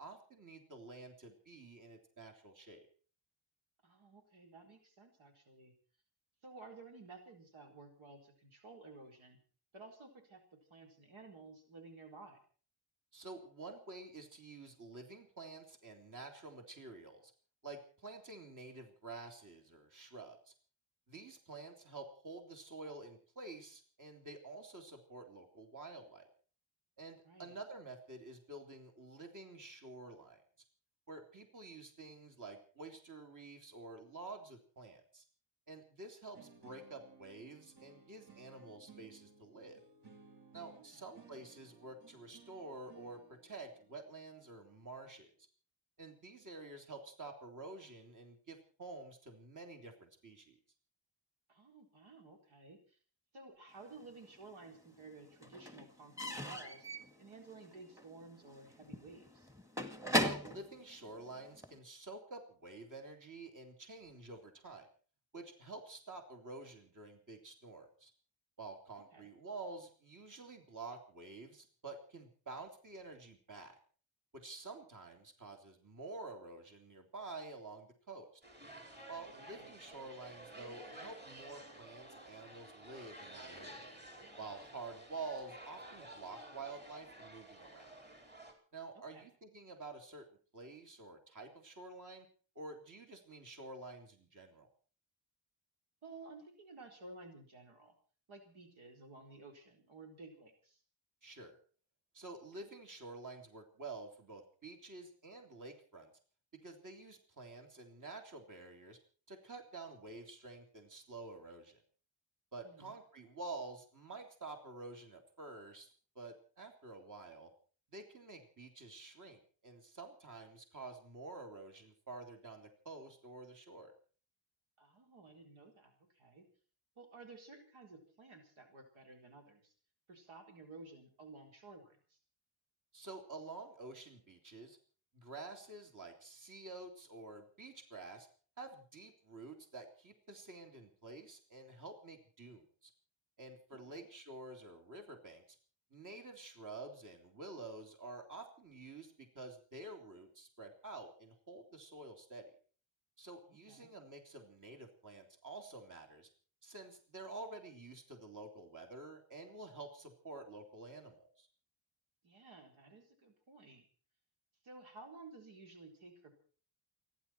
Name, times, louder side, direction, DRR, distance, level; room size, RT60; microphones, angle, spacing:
voice 1, 0.0-2.8 13.1-17.3 17.6-20.5 21.1-26.3 27.0-30.4 31.1-35.2 35.7-39.8 40.5-45.3 46.0-50.6 60.2-64.9 65.3-68.1 68.6-73.8 74.3-78.3 79.1-83.9 84.4-87.9 88.7-90.3 90.5-92.3 92.6-94.7 101.2-101.6 102.1-106.1 106.5-109.0 109.3-111.8 112.5-115.9 116.2-117.5 117.9-123.9 132.9-134.8 135.1-138.3 138.6-142.9 143.4-145.6 145.9-152.5 153.2-156.3 156.6-161.5, right 3 dB, 40° right, 3 dB, 3.5 m, -49 dB
voice 2, 3.8-5.7 6.4-9.4 9.7-12.4 27.2-27.6 40.9-41.1 51.5-53.0 53.3-56.9 57.2-59.5 69.1-69.3 79.4-79.7 88.9-89.3 96.0-97.9 98.3-100.8 112.6-112.9 124.8-126.4 127.0-129.7 130.1-132.2 143.7-144.1 153.5-153.9 162.2-163.9 164.6-166.3, right 3 dB, 90° right, 3 dB, 4.2 m, -55 dB
sound 1, 36.3-45.3, right 5 dB, 60° right, 4.1 m, -61 dB
Slam / Squeak / Wood, 53.9-54.8 55.0-61.8, equal, 5° right, 1.9 m, -39 dB
sound 2, 78.4-88.5, right 1 dB, 20° right, 4.8 m, -53 dB
29.0 x 11.0 x 4.5 m, 0.42 s
cardioid pair, 95°, 47 cm